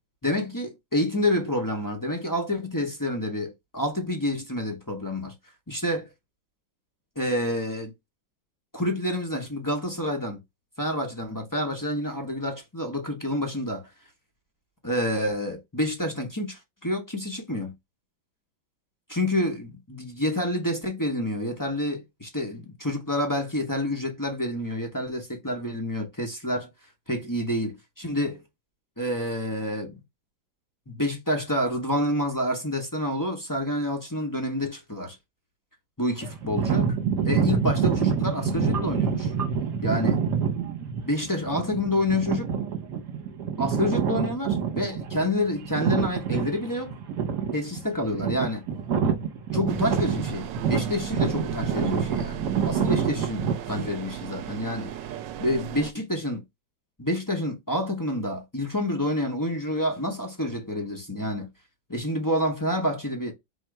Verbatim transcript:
Demek ki eğitimde bir problem var. Demek ki altyapı tesislerinde bir, altyapıyı geliştirmede bir problem var. İşte eee kulüplerimizden, şimdi Galatasaray'dan, Fenerbahçe'den, bak Fenerbahçe'den yine Arda Güler çıktı da o da kırk yılın başında. Eee, Beşiktaş'tan kim çıkıyor? Kimse çıkmıyor. Çünkü yeterli destek verilmiyor. Yeterli işte çocuklara belki yeterli ücretler verilmiyor. Yeterli destekler verilmiyor. Testler pek iyi değil. Şimdi eee, Beşiktaş'ta Rıdvan Yılmaz'la Ersin Destanoğlu Sergen Yalçın'ın döneminde çıktılar. Bu iki futbolcu. E, ilk başta bu çocuklar asgari ücretle oynuyormuş. Yani Beşiktaş A takımında oynuyor çocuk. Asgari ücretle oynuyorlar ve kendileri kendilerine ait evleri bile yok. Tesiste kalıyorlar. Yani çok utanç verici bir şey. Beşiktaş için de çok utanç verici bir şey yani. Asıl Beşiktaş için utanç verici bir şey zaten. Yani Be- Beşiktaş'ın Beşiktaş'ın A takımında ilk on birde oynayan oyuncuya nasıl asgari ücret verebilirsin yani? E şimdi bu adam Fenerbahçeli bir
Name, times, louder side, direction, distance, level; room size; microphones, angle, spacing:
voice 1, 0.2-5.3 5.7-6.1 7.2-7.9 8.7-10.4 10.8-13.8 14.8-17.7 19.1-26.7 27.1-28.4 29.0-30.0 30.9-35.2 36.0-37.0 37.2-39.3 39.8-40.3 41.0-42.5 43.6-46.9 47.5-48.6 49.5-54.9 55.4-56.4 57.0-61.5 61.9-63.3, left 1 dB, 20° left, 0.5 m, -28 dB
sound 1, 36.2-53.9, right 7 dB, 60° right, 1.5 m, -27 dB
sound 2, 49.7-55.9, right 11 dB, 75° right, 1.2 m, -37 dB
4.3 x 2.6 x 4.6 m
omnidirectional pair, 2.1 m